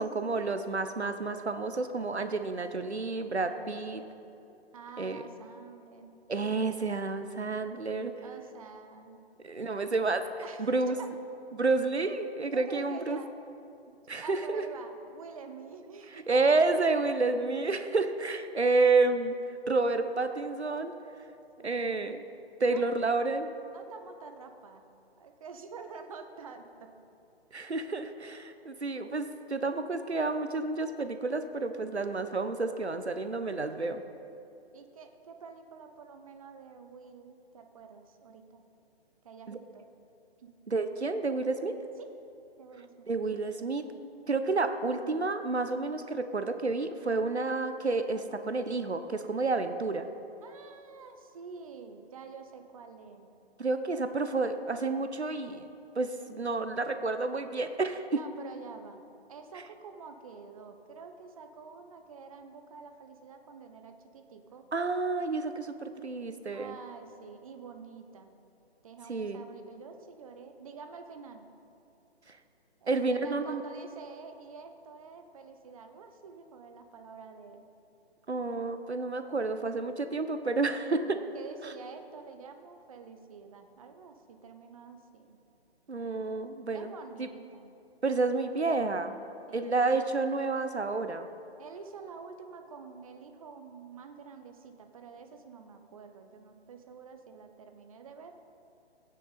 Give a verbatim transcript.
son como los más, más, más famosos, como Angelina Jolie, Brad Pitt, Adam eh, Sandler. ese Adam Sandler, O sea, eh, no me sé más, Bruce, Bruce Lee, eh, creo que hay un Bruce, Rebeca. Ah, no, Reba. Will Smith. ese Will Smith, em, Robert Pattinson, eh, Taylor Lauren, No estamos tan raspadas. Que lloramos tanto. sí, pues yo tampoco es que vea muchas, muchas películas, pero pues las más famosas que van saliendo me las veo. ¿Y qué, qué película por lo menos de Will te acuerdas ahorita que hayas visto? ¿De quién? ¿De Will Smith? Sí, de Will Smith. De Will Smith. Creo que la última, más o menos que recuerdo que vi, fue una que está con el hijo, que es como de aventura. Ah, sí, ya yo sé cuál es. Creo que esa, pero fue hace mucho y pues no la recuerdo muy bien. No, pero ya va. Él sacó como que dos. Creo que sacó una que era En busca de la felicidad cuando él era chiquitico. Ay, esa que es súper triste. Ay, sí, y bonita. Deja un Sí. sabor. Yo sí lloré. Dígame el final. El El vino final no... cuando dice, "Eh, y esto es felicidad". Algo así dijo en las palabras de él. Oh, pues no me acuerdo, fue hace mucho tiempo, pero... Que dice, "Y a esto le llamo felicidad". Algo así, terminó así. Mm, Es bueno, sí, bonita. pero esa es muy vieja. Él la ha hecho nuevas ahora. Él hizo la última con el hijo más grandecita, pero de ese sí no me acuerdo. Yo no estoy segura si la terminé de ver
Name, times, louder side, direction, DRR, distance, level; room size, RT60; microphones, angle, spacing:
voice 1, 0.0-4.0 5.0-5.2 6.3-8.1 9.4-10.3 10.6-11.0 11.5-13.2 14.1-14.6 16.3-19.4 19.7-20.9 21.6-22.2 22.6-23.5 27.5-34.0 39.5-39.6 40.7-41.7 43.1-43.9 44.3-50.1 53.6-55.7 56.0-58.2 64.7-66.8 69.1-69.5 72.9-73.6 78.3-81.2 85.9-86.9 87.2-87.3 88.0-89.2 89.5-91.3, right 3 dB, 85° right, 9 dB, 0.9 m, -30 dB
voice 2, 3.5-4.1 4.7-6.2 8.2-9.2 10.4-11.1 12.5-13.3 13.9-14.0 14.2-16.4 21.6-21.9 22.7-22.8 23.7-24.8 25.2-26.9 33.6-34.3 34.7-38.6 39.2-39.9 40.4-40.5 42.0-42.1 42.6-43.1 50.4-53.3 58.1-59.0 59.3-64.7 66.5-68.3 68.8-71.5 72.8-77.7 80.7-85.4 86.7-87.7 89.5-90.0 91.6-98.4, right 5 dB, 35° right, 6 dB, 0.9 m, -48 dB
15.0 x 9.3 x 4.2 m, 2.8 s
figure-of-eight pair, 140°, 32 cm